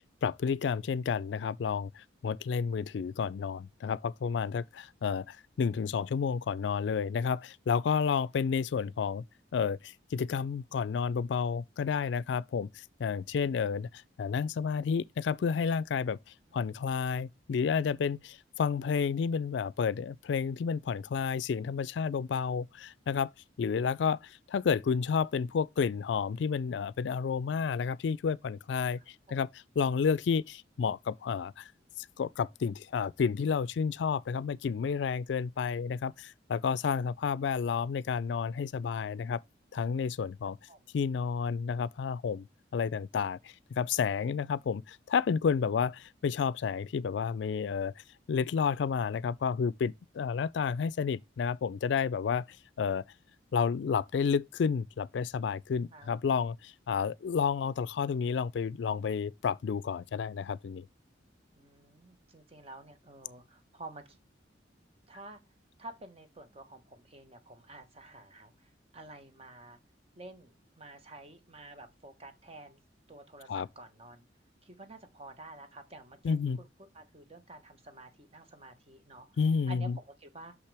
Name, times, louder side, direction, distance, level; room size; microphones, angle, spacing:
voice 1, 0.0-9.2 9.5-13.9 14.2-16.2 16.5-23.3 23.6-31.7 32.0-39.4 39.7-40.6 40.9-42.5 42.7-47.9 48.3-53.0 53.5-60.9 73.5-73.7 76.2-76.6 79.4-80.0, left 6 dB, 70° left, 0.3 m, -31 dB
voice 2, 4.8-5.2 29.0-29.4 40.7-40.8 55.9-56.1 61.6-64.2 65.1-65.4 65.8-69.8 70.1-72.8 73.1-74.2 74.6-76.7 76.9-79.4 79.7-80.5, right 2 dB, 35° right, 1.2 m, -50 dB
6.3 x 5.7 x 3.4 m
head